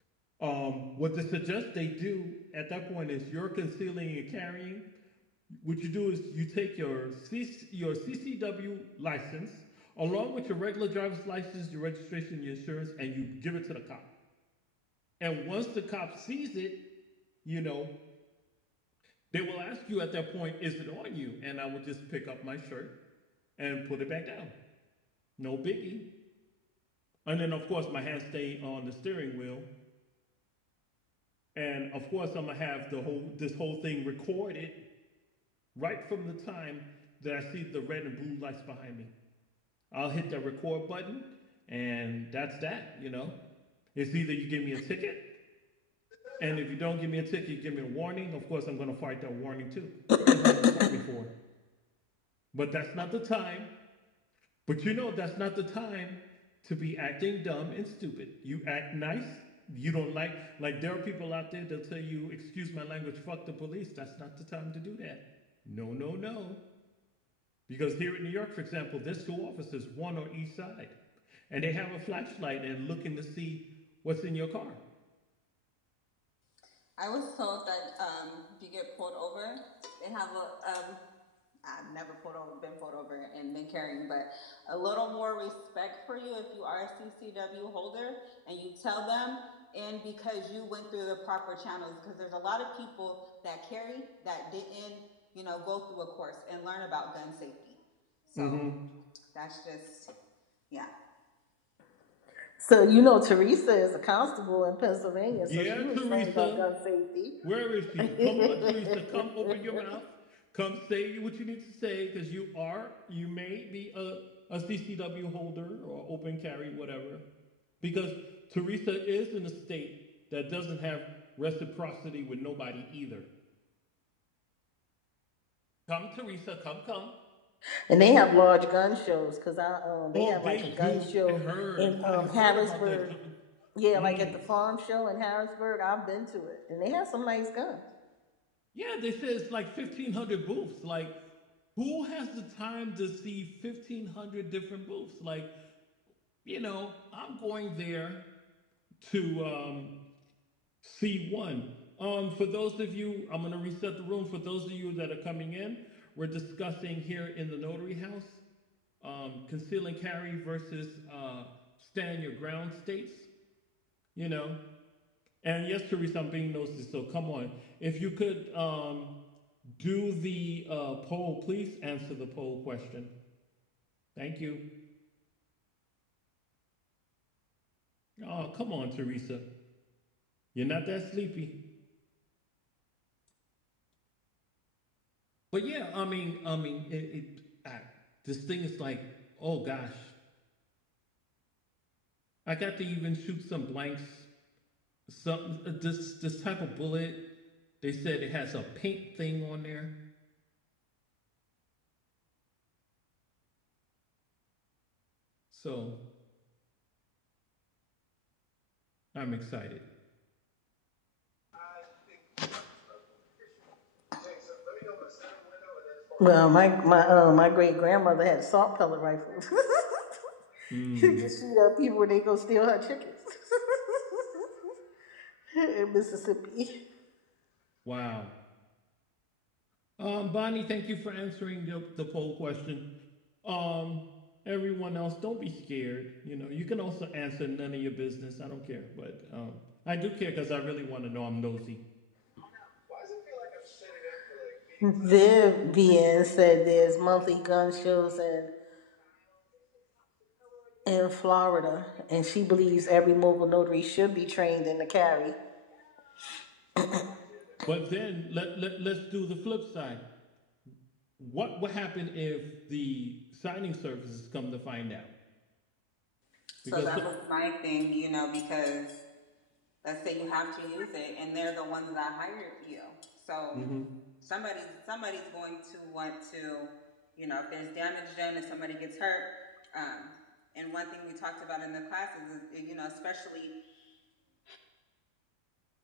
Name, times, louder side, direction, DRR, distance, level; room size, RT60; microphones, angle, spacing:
voice 1, 0.4-4.8 5.5-14.0 15.2-16.7 17.4-17.9 19.3-22.9 23.6-24.5 25.4-26.0 27.3-29.7 31.6-34.7 35.8-36.8 37.2-39.1 39.9-41.2 41.7-43.3 44.0-45.2 46.4-49.9 50.3-51.3 52.5-53.7 54.7-56.2 56.6-59.4 59.7-65.2 65.6-66.6 67.7-70.9 71.3-73.6 74.0-74.8 98.3-98.8 105.3-106.7 107.4-110.1 110.3-114.2 114.5-117.2 117.8-118.1 118.5-119.9 120.3-121.1 121.4-123.2 125.9-127.1 130.1-133.3 133.9-134.3 138.7-141.1 141.8-145.7 146.5-148.2 149.0-149.9 150.8-151.7 152.0-158.3 159.0-161.5 161.8-163.2 164.2-164.6 165.4-169.1 169.6-173.1 174.2-174.6 178.2-179.4 180.5-181.5 185.5-187.2 187.6-187.8 188.2-189.0 189.4-190.1 192.5-194.2 195.1-197.1 197.8-199.9 205.5-206.0 209.1-209.8 220.7-221.3 227.9-228.3 230.0-232.8 233.4-234.0 234.4-239.6 239.9-241.8 257.7-260.0 260.7-260.8 261.2-262.4 262.7-265.1 266.6-266.9 273.5-273.9, left 2 dB, ahead, 1 dB, 0.5 m, -36 dB
voice 2, 50.3-50.9 102.4-107.3 108.0-109.8 127.6-131.4 131.8-133.1 133.8-137.8 211.5-211.8 212.4-212.6 212.9-213.0 214.1-220.2 220.6-224.7 225.1-226.8 242.9-244.5 244.8-248.5 250.5-250.6 250.9-255.3 256.2-256.4 256.8-257.7, left 8 dB, 65° left, 10 dB, 1.0 m, -26 dB
voice 3, 77.0-81.0 81.6-89.4 89.7-93.1 93.4-95.0 95.3-97.7 98.3-98.7 99.3-100.2 100.7-100.9 266.6-269.0 269.8-273.0 273.2-273.7 274.2-276.7 277.2-279.2 279.7-280.1 280.5-283.9 284.5-284.6, left 3 dB, 85° left, 4 dB, 1.6 m, -38 dB
13.0 x 11.0 x 3.4 m, 1.2 s
omnidirectional pair, 1.6 m